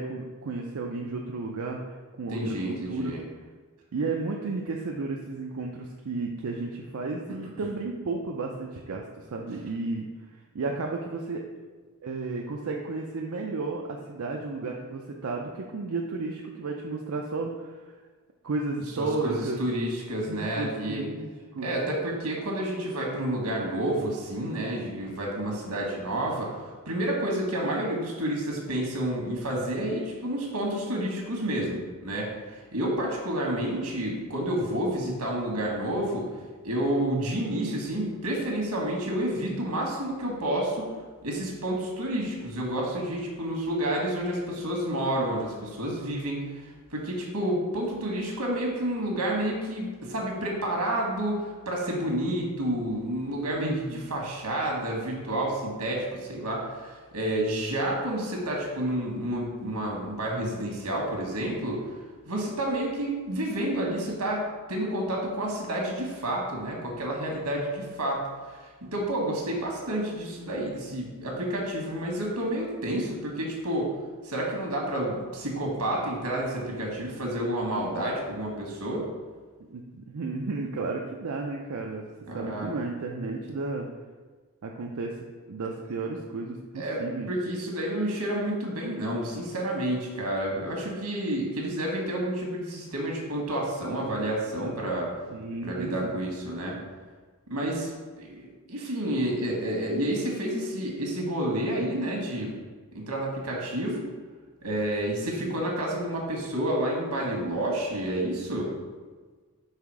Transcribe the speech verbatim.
conhecer alguém de outro lugar, com outra entendi, cultura. Entendi. E é muito enriquecedor esses encontros que, que a gente faz e que também poupa bastante gasto, sabe? E, e acaba que você é, consegue conhecer melhor a cidade, o lugar que você tá, do que com um guia turístico que vai te mostrar só coisas Só as históricas, coisas turísticas, né? E turístico. é, até porque quando a gente vai para um lugar novo, assim, né? E vai para uma cidade nova, a primeira coisa que a maioria dos turistas pensam em fazer é ir, tipo, nos pontos turísticos mesmo, né? Eu, particularmente, quando eu vou visitar um lugar novo, eu, de início, assim, preferencialmente, eu evito o máximo que eu posso esses pontos turísticos. Eu gosto de ir, tipo, nos lugares onde as pessoas moram, onde as pessoas vivem, porque, tipo, o ponto turístico é meio que um lugar meio que, sabe, preparado para ser bonito, um lugar meio que de fachada, virtual, sintético, sei lá. É, já quando você está, tipo, num, numa, numa, um bairro residencial, por exemplo, você está meio que vivendo ali, você está tendo contato com a cidade de fato, né? Com aquela realidade de fato. Então, pô, gostei bastante disso daí, desse aplicativo, mas eu tô meio tenso, porque, tipo, será que não dá para psicopata entrar nesse aplicativo e fazer alguma maldade com uma pessoa? Claro que dá, né, cara? Você sabe como a Ah, internet dá... acontece das piores coisas é, porque possíveis. isso daí não me cheira muito bem, não, sinceramente, cara. Eu acho que, que eles devem ter algum tipo de sistema de pontuação, avaliação para para lidar com Sim. isso, né? Mas, enfim, e, e- e aí você fez esse, esse rolê aí, né, de entrar no aplicativo, é, e você ficou na casa de uma pessoa lá em Bariloche, é isso?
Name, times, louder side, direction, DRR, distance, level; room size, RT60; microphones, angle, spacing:
voice 1, 0.0-1.8 2.2-3.1 3.9-10.1 10.5-11.4 12.0-17.7 18.4-19.6 20.3-21.9 53.6-54.0 79.7-82.0 82.3-83.9 84.6-85.2 85.5-87.3 95.3-96.1 105.2-105.6, right 3 dB, 70° right, 0 dB, 0.5 m, -33 dB
voice 2, 2.3-3.2 7.6-7.7 19.0-21.1 21.6-26.6 26.8-36.3 36.6-40.9 41.2-61.8 62.3-73.9 74.2-79.0 82.3-82.7 86.7-87.0 87.3-95.1 95.6-96.8 97.5-97.9 98.2-102.6 102.9-104.0 104.6-108.7, right 1 dB, 90° right, -1 dB, 1.5 m, -30 dB
5.7 x 3.4 x 4.7 m, 1.4 s
head